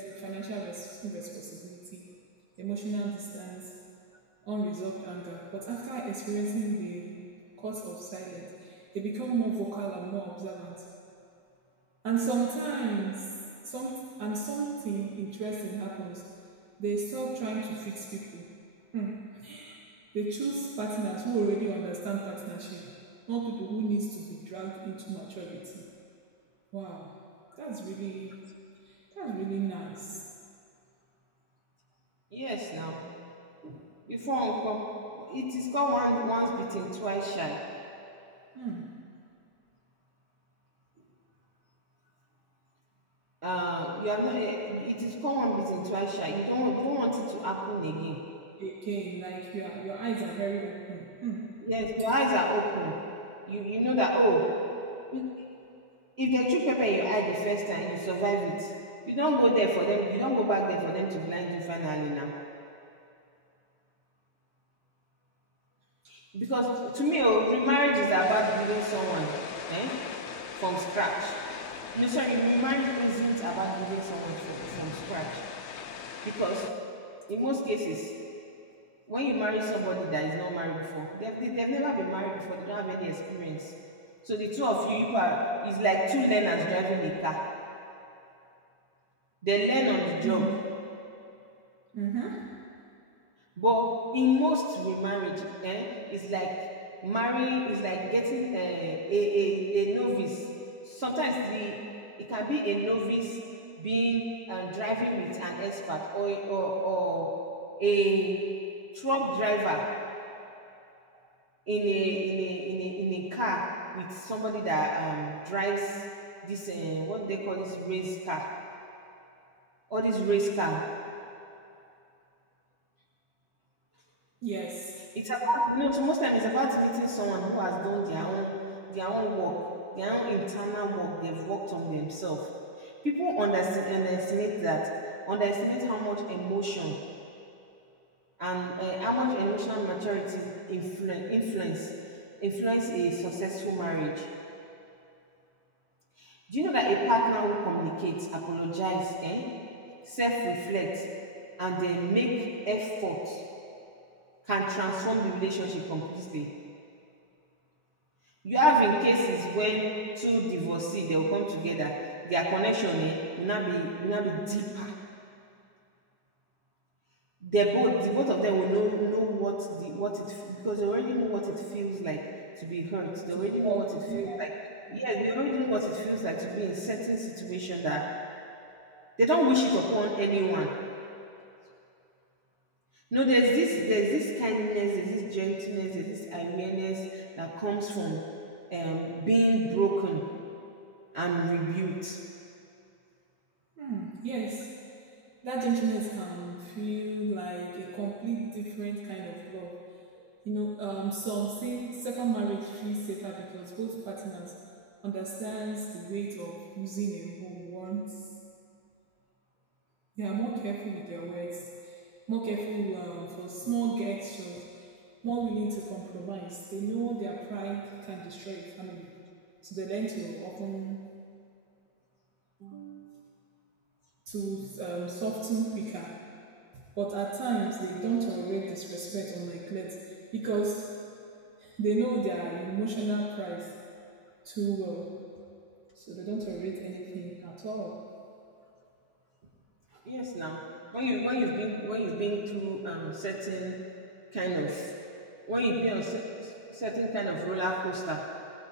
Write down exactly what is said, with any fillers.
financial irresponsibility, emotional distance, unresolved anger. But after experiencing the cost of silence, they become more vocal and more observant. And sometimes, some, and something interesting happens. They stop trying to fix people. Hmm. They choose partners who already understand partnership, not people who need to be dragged into maturity. Wow, that's really, that's really nice. Yes, now. Before Uncle, it is called one once bitten, twice shy. Hmm. Uh, you are not, eh, it is called one bitten, twice shy. You don't, you don't want it to happen again. Again, like your, your eyes are very open. Hmm. Yes, your eyes are open. You you know that, oh, if they chew pepper in your eye the first time, you survive it. You don't go there for them, you don't go back there for them to blind you finally now. Because to me, oh, remarriage is about building someone eh, from scratch. No, sorry, remarriage isn't about building someone from, from scratch. Because in most cases, when you marry somebody that is not married before, they've, they, they've never been married before, they don't have any experience. So the two of you, you are, is like two learners driving a car. They learn on the job. Mm-hmm. But in most remarriage, eh, it's like marrying, it's like getting uh, a, a, a novice. Sometimes the, it can be a novice being uh, driving with an expert, or, or, or a truck driver in a, in a, in a, in a car with somebody that um, drives this, uh, what they call this race car. Or this race car. Yes. It's about, you know, so most times it's about meeting someone who has done their own, their own work, their own internal work, they've worked on themselves. People underestimate, underestimate that, underestimate how much emotion and uh, how much emotional maturity influ- influence, influence a successful marriage. Do you know that a partner who communicates, apologizes, eh, self-reflects, and then make effort can transform the relationship completely? You have in cases when two divorcees, they will come together, their connection eh, will not be will not be deeper. They both, the both of them will know, know what the what it, because they already know what it feels like to be hurt. They already know what it feels like. Yeah, they already know what it feels like to be in certain situation that they don't wish it upon anyone. No, there's this, there's this kindness, there's this gentleness, there's this awareness that comes from um, being broken and rebuked. Hmm, yes, that gentleness can feel like a complete different kind of love. You know, um, some say second marriage feels safer because both partners understands the weight of losing a home once. They are more careful with their words, more careful um, for small gestures, more willing to compromise. They know their pride can destroy a family, so they learn to often to um, soften quicker. But at times they don't tolerate disrespect or neglect because they know their emotional price too well, so they don't tolerate anything at all. Yes, now when you when you've been when you've been through um certain kind of when you've been on cer- certain kind of roller coaster,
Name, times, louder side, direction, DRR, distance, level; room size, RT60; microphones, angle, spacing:
voice 1, 0.0-2.0 2.6-3.7 4.5-10.9 12.0-13.3 13.6-16.3 16.8-18.5 18.9-19.8 20.1-22.9 23.3-25.8 26.7-27.1 27.6-28.4 28.8-30.2 38.5-39.0 48.6-51.5 90.2-90.5 91.9-92.5 111.1-111.2 124.4-124.9 173.3-173.8 174.1-174.4 174.7-174.8 193.8-194.7 195.4-199.9 200.1-204.5 205.0-208.2 210.2-212.0 212.3-214.9 215.2-219.1 219.6-221.0 222.6-223.3 224.3-226.2 227.0-230.9 231.6-233.8 234.4-235.2 235.9-238.1 239.9-240.0, right 4 dB, 75° right, -3 dB, 1.7 m, -34 dB
voice 2, 32.3-33.1 33.6-33.8 34.1-34.9 35.1-37.6 43.4-48.2 51.6-53.0 53.5-54.5 55.1-55.3 56.2-58.7 59.1-62.3 66.1-70.0 70.6-71.4 71.9-75.4 76.2-76.7 77.3-78.1 79.1-83.7 84.2-87.4 89.4-90.4 93.6-96.6 97.0-100.5 100.9-101.8 102.3-103.4 103.8-107.3 107.8-108.4 108.9-109.9 111.7-116.0 116.4-118.5 119.9-120.8 125.1-128.6 128.9-129.6 129.9-132.5 132.8-134.9 135.3-137.0 138.4-141.9 142.4-144.3 146.2-149.5 150.1-151.0 151.6-153.4 154.4-156.5 158.4-162.0 162.2-164.9 167.4-172.2 172.6-173.8 174.1-174.5 174.9-178.0 179.2-180.7 183.1-188.2 188.7-190.2 191.1-192.2 240.0-240.6 240.9-243.8 244.3-244.9 245.5-248.2, right 1 dB, 40° right, -3 dB, 1.2 m, -28 dB
sound 1, 68.2-76.7, left 7 dB, 85° left, 0.6 m, -41 dB
20.5 x 16.5 x 2.7 m, 2.6 s
omnidirectional pair, 1.9 m